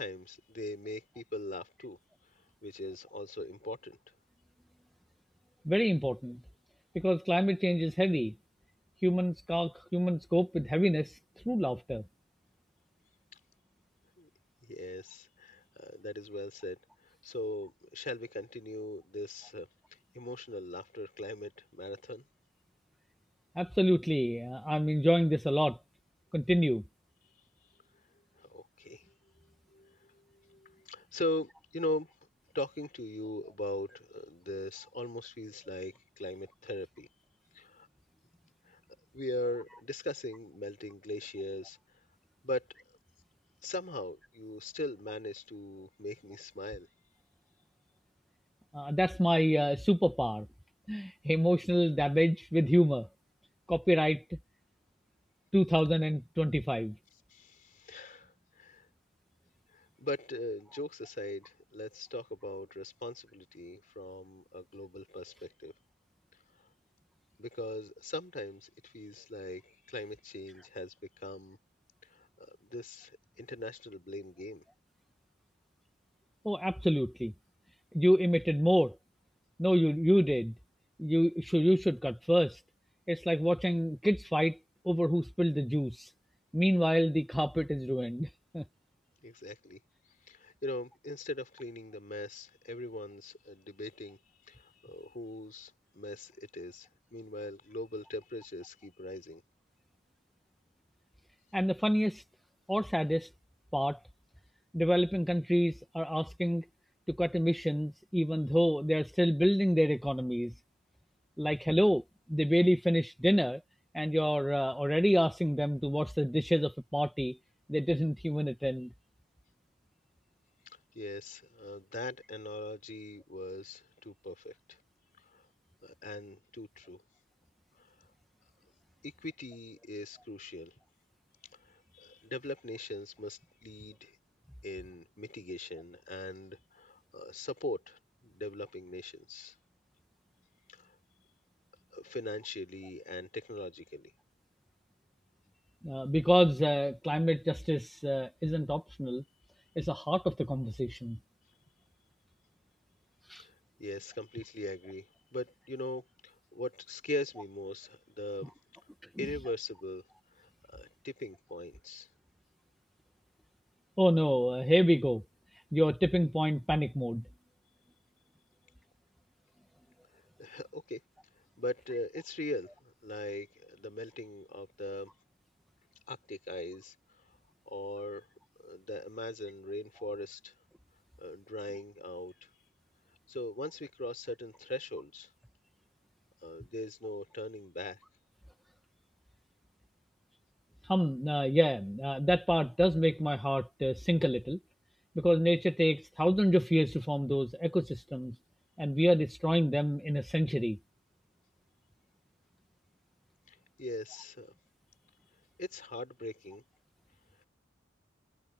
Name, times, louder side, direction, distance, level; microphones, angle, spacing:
voice 1, 0.0-2.0 2.6-4.0 14.2-14.3 14.6-16.8 17.0-19.7 20.1-22.3 28.4-29.1 29.7-32.1 32.5-37.1 37.5-37.9 38.6-38.8 39.1-41.8 42.4-42.7 43.6-46.9 57.3-58.9 59.7-65.7 67.4-71.6 72.0-74.6 89.2-89.8 90.2-94.2 94.5-99.4 120.9-124.8 125.2-125.4 125.8-127.0 127.8-127.9 129.0-130.7 131.5-134.2 134.6-139.6 140.7-141.0 141.9-144.1 153.4-153.5 153.8-158.5 159.2-160.0 160.3-162.1 170.4-171.0 171.6-175.1 176.1-176.9 177.7-178.3 178.6-180.5 181.2-182.5 183.3-185.3 186.4-188.0 203.5-204.5 205.6-206.6, left 1 dB, 40° left, 3.3 m, -40 dB
voice 2, 5.6-6.4 6.9-8.3 9.0-11.2 11.5-12.0 23.6-25.8 26.3-26.8 48.7-50.5 50.9-53.1 53.7-54.2 55.5-57.0 76.4-77.3 77.9-79.0 79.6-80.5 81.0-82.6 83.1-84.6 84.8-86.1 86.5-88.6 101.5-102.2 102.7-103.3 103.7-104.0 104.7-106.6 107.1-110.5 111.4-112.0 112.3-113.6 113.9-117.4 117.7-118.9 145.8-149.2 149.8-151.2 153.3-153.4 164.0-165.2 165.7-167.2 190.8-194.6 195.1-198.4 198.8-200.8, equal, ahead, 0.9 m, -28 dB
head